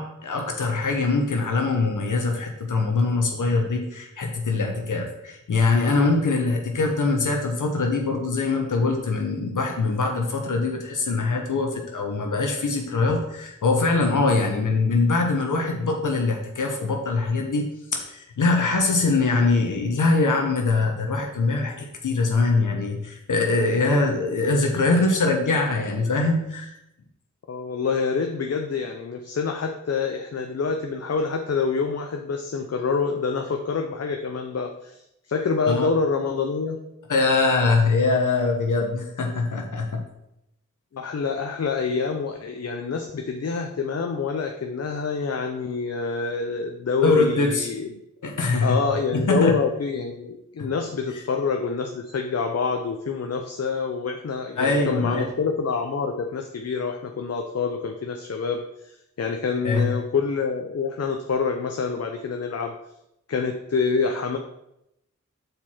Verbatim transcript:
أكتر حاجة ممكن علامة مميزة في حتّة رمضان وأنا صغير دي، حتّة الاعتكاف. يعني أنا ممكن الاعتكاف ده من ساعة الفترة دي برضه زي ما أنت قُلت من بعد من بعد الفترة دي بتحس إن حياته وقفت أو ما بقاش في ذكريات. هو فعلًا آه، يعني من من بعد ما الواحد بطّل الاعتكاف وبطّل الحاجات دي، لأ حاسس إن يعني لا يا عم ده ده الواحد كان بيعمل حاجات كتيرة زمان يعني آآ يا يا ذكريات نفسي أرجّعها يعني فاهم؟ آه والله يا ريت بجد يعني نِفْسنا حتى إحنا دلوقتي بنحاول حتى لو يوم واحد بس نكرّره، ده أنا هافكّرك بحاجة كمان بقى، فاكر بقى آه. الدورة الرمضانية؟ ياه! ياه بجد! أحلى أحلى أيام و يعني الناس بتدّيها اهتمام ولا أكنّها يعني آه، دوري دوري الدبس. آه، يعني دورة في يعني الناس بتتفرّج والناس بتشجّع بعض وفي منافسة، وإحنا يعني كان أيوه، مع أيوه. مختلف الأعمار، كانت ناس كبيرة وإحنا كُنّا أطفال وكان في ناس شباب، يعني كان فاهم. كل وإحنا نتفرّج مثلًا وبعد كده نلعب، كانت حما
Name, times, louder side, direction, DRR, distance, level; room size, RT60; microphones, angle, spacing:
voice 1, 0.0-26.7 35.7-35.9 37.1-40.0 47.0-47.7 48.2-48.8 49.3-49.5 50.6-50.7 54.6-55.3 59.6-59.9, left 3 dB, 80° left, 2 dB, 1.0 m, -23 dB
voice 2, 27.5-35.0 35.3-36.8 40.9-47.9 48.6-58.9 59.2-62.7 63.3-64.4, left 5 dB, 55° left, 4 dB, 0.6 m, -26 dB
6.7 x 4.4 x 4.4 m, 0.83 s
cardioid pair, 50°, 30 cm